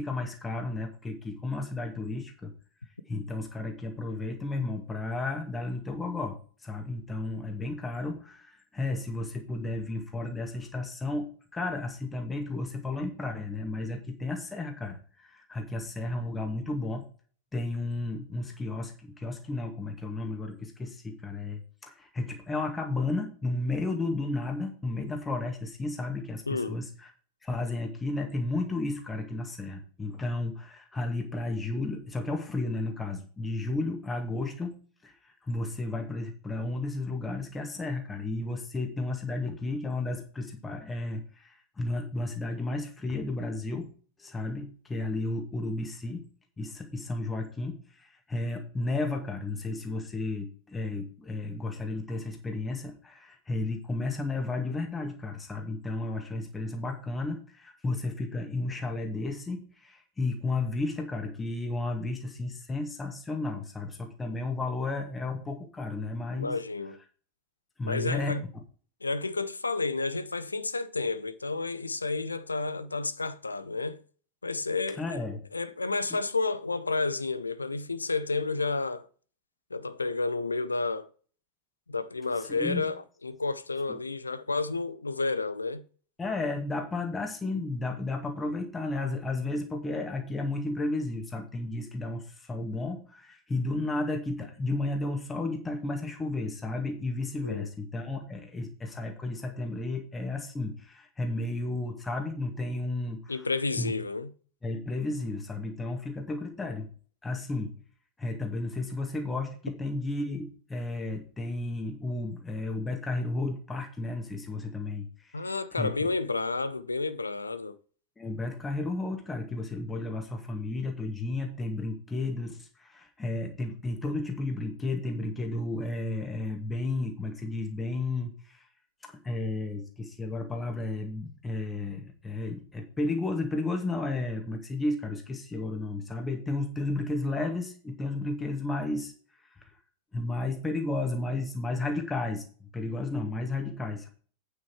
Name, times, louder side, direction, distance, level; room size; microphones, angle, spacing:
voice 1, 0.0-2.5 3.1-17.1 17.5-27.1 27.4-34.8 35.0-43.9 44.2-46.3 46.6-66.6 67.8-68.5 75.0-75.4 76.1-76.2 82.4-82.8 83.9-84.0 86.2-103.5 103.8-103.9 104.6-106.9 107.2-107.8 108.2-115.9 118.2-128.7 129.0-139.1 139.4-139.7 140.1-144.1, left 2 dB, 15° left, 1.9 m, -33 dB
voice 2, 26.5-26.8 66.4-67.0 67.8-68.4 69.0-74.0 74.4-75.2 75.5-79.1 79.7-81.1 81.9-85.8 97.4-97.7 103.3-104.3 115.3-117.8, left 3 dB, 80° left, 0.7 m, -31 dB
8.9 x 6.8 x 4.6 m
figure-of-eight pair, 90°, 0 cm